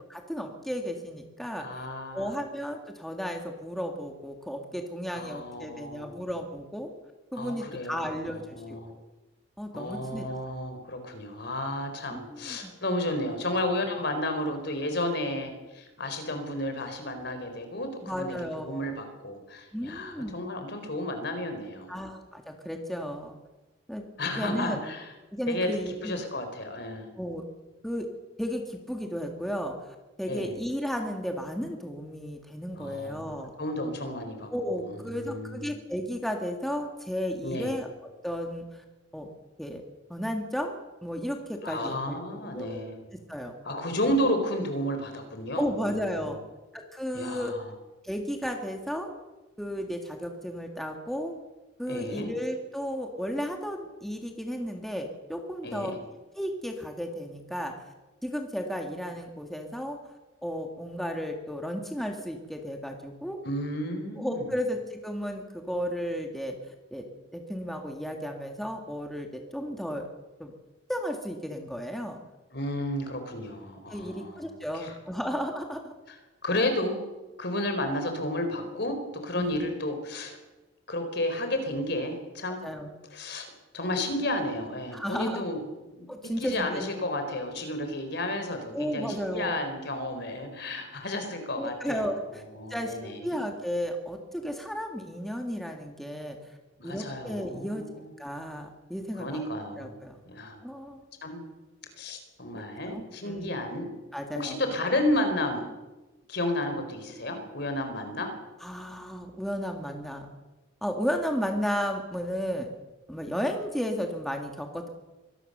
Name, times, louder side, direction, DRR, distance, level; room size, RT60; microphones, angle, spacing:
voice 1, 0.1-1.9 2.1-6.9 7.3-8.8 9.6-10.2 12.1-12.7 18.0-19.0 19.7-20.4 21.9-23.4 23.9-24.1 24.4-24.8 25.3-26.2 27.2-27.4 27.8-28.1 28.4-33.5 34.5-37.9 38.2-38.8 39.1-39.3 39.6-39.8 40.1-42.8 43.3-43.5 45.6-46.4 46.7-47.5 48.0-49.1 49.6-51.3 51.8-55.9 56.4-57.7 58.2-60.0 60.4-63.4 64.2-66.6 66.9-67.1 67.3-70.1 70.4-70.5 70.9-72.2 73.9-75.9 79.4-79.7 82.6-82.9 84.9-85.4 86.1-86.8 88.7-89.6 91.6-92.4 92.7-96.4 96.8-99.5 99.8-100.2 100.6-101.0 102.5-103.5 104.1-104.6 108.6-110.3 110.8-112.7 113.1-114.9, equal, ahead, 2 dB, 2.0 m, -34 dB
voice 2, 1.6-2.4 5.1-6.2 7.4-8.9 9.7-22.0 24.2-25.1 25.5-25.7 26.0-27.1 30.3-30.5 32.8-35.7 37.4-37.7 41.6-43.0 43.6-46.3 47.1-47.6 51.9-52.3 55.6-56.0 63.4-64.5 72.5-74.9 76.4-77.0 77.4-80.4 80.9-82.6 83.1-83.5 83.7-85.6 85.9-92.0 92.4-93.4 96.8-98.1 99.2-99.9 100.3-100.6 101.2-101.4 102.0-103.9 104.3-105.7 106.3-108.3, left 1 dB, 55° left, 6 dB, 4.2 m, -32 dB
24.5 x 18.0 x 6.7 m, 1.1 s
head